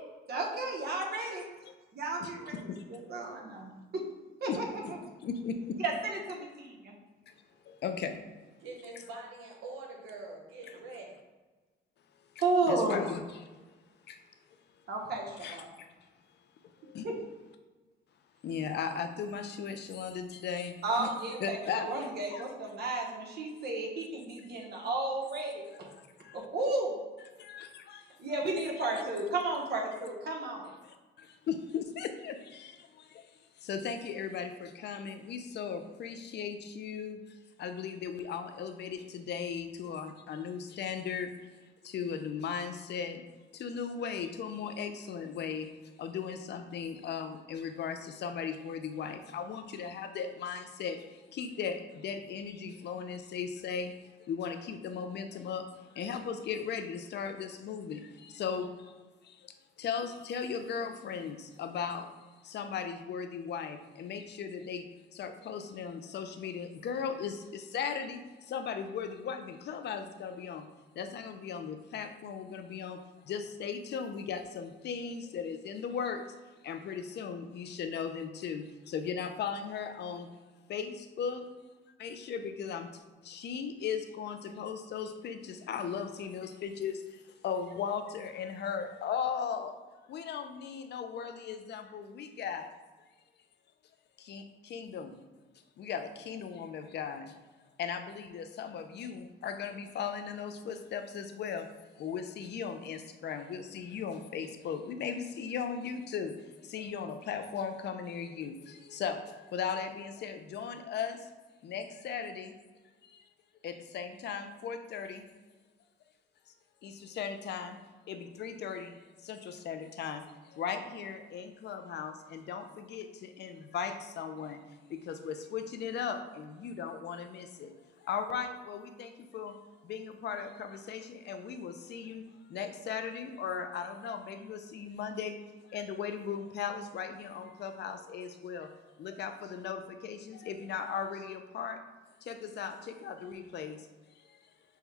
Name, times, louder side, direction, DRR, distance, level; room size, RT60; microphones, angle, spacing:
voice 1, 0.3-1.4 1.9-4.0 4.4-5.0 5.8-6.9 12.4-13.0 14.9-15.7 17.0-17.2 20.8-25.9 26.3-27.0 28.2-30.7, right 2 dB, 55° right, 0 dB, 1.1 m, -33 dB
voice 2, 5.2-5.8 7.3-7.4 7.7-8.2 10.7-10.8 12.6-13.4 14.1-14.2 15.4-15.9 16.8-17.1 18.4-21.1 21.4-22.4 26.0-26.4 27.4-28.2 30.8-41.3 41.8-43.2 43.5-45.7 46.0-53.9 54.3-58.9 59.2-59.5 59.8-62.1 62.4-64.9 65.1-70.7 71.0-76.2 76.6-80.3 80.7-81.5 82.0-89.8 90.1-92.7 94.2-95.2 95.8-97.4 97.8-101.7 102.0-106.3 106.6-111.3 111.6-112.5 113.0-113.2 113.6-115.2 116.8-117.8 118.1-124.6 124.9-129.6 129.8-135.4 135.6-138.7 139.0-141.8 142.2-143.9 144.2-144.4, left 7 dB, 60° left, 7 dB, 0.5 m, -37 dB
voice 3, 8.6-11.2, right 2 dB, 90° right, 1 dB, 0.9 m, -44 dB
6.2 x 2.3 x 3.3 m, 1.2 s
cardioid pair, 90°, 20 cm